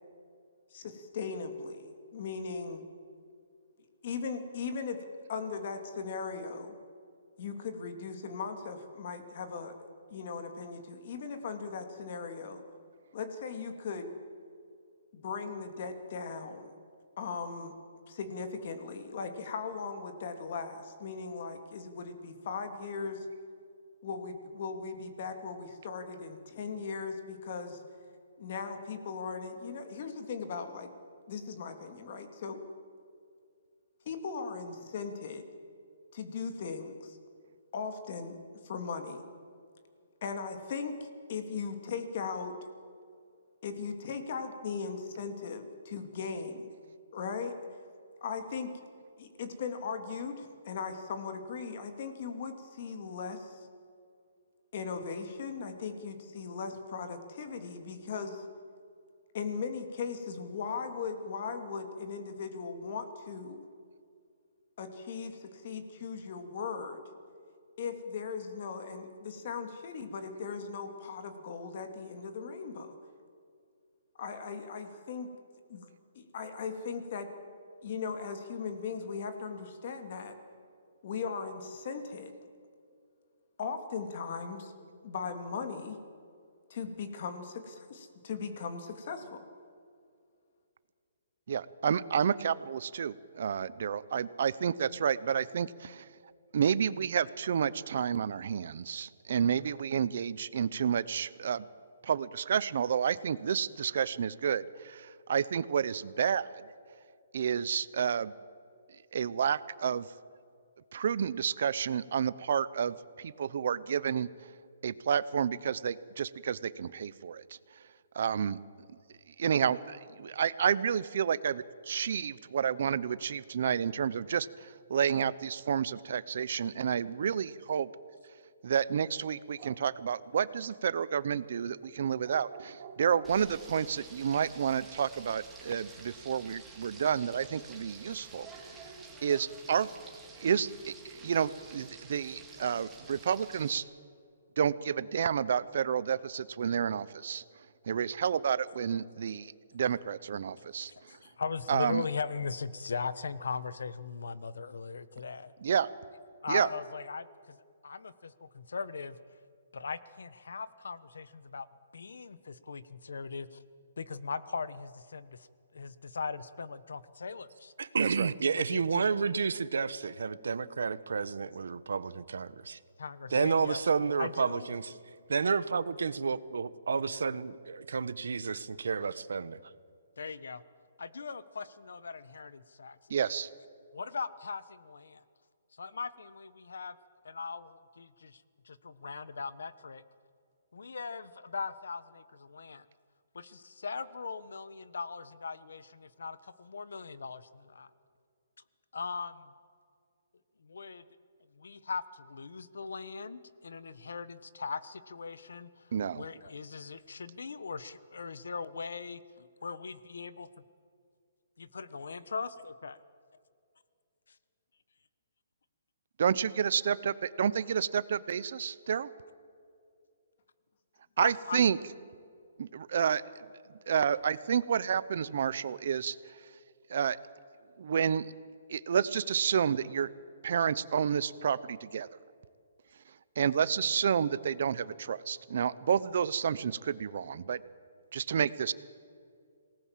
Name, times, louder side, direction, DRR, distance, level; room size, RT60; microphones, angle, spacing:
voice 1, 0.7-2.8 4.0-5.0 5.3-6.8 7.4-9.8 10.1-12.6 13.1-14.1 15.1-16.7 17.2-17.7 18.1-23.3 24.0-27.8 28.4-30.9 31.3-32.6 34.1-35.4 36.1-37.2 37.7-38.4 38.6-39.2 40.2-42.5 43.6-46.7 47.1-47.5 48.2-48.7 49.2-53.7 54.7-58.4 59.3-63.6 64.8-67.0 67.8-73.0 74.2-75.3 75.7-75.9 76.1-77.3 77.8-80.3 81.0-82.3 83.6-84.7 85.0-86.0 86.7-89.4, left 5 dB, 40° left, 7 dB, 2.6 m, -38 dB
voice 2, 91.5-96.1 96.5-101.6 102.0-106.5 107.3-108.3 109.1-110.1 110.9-114.3 114.8-117.4 118.1-118.6 119.3-127.9 128.6-138.8 139.2-139.9 140.4-143.8 144.6-147.4 147.9-150.9 151.7-152.1 155.6-155.9 156.5-156.7 168.0-168.3 183.1-183.5 205.9-206.2 216.2-219.1 221.2-221.8 222.6-223.2 223.9-226.2 226.9-227.2 227.8-228.3 228.7-230.1 230.4-232.1 233.4-237.6 238.1-238.7, right 7 dB, 50° right, 18 dB, 0.8 m, -30 dB
sound 1, 129.3-129.9 132.2-134.0, right 7 dB, 30° right, 1.6 m, -49 dB
Frying (food), 133.2-143.8, right 4 dB, 5° right, 2.4 m, -50 dB
voice 3, 150.9-155.5 156.4-157.6 157.8-159.2 159.7-161.7 161.9-163.6 164.0-165.5 165.7-167.7 168.5-169.1 173.0-173.8 174.2-174.7 180.2-180.6 181.0-183.0 183.9-185.2 185.8-186.9 187.2-190.0 190.7-192.8 193.3-197.9 198.9-199.5 200.6-201.0 201.6-209.2 209.6-210.5 211.7-213.0 221.2-221.7, left 5 dB, 85° left, 16 dB, 1.2 m, -39 dB
voice 4, 167.8-172.8 173.3-174.9 175.3-179.6, right 5 dB, 80° right, 16 dB, 1.0 m, -30 dB
27.5 x 19.0 x 7.5 m, 2.3 s
hypercardioid pair, 175°, 0 cm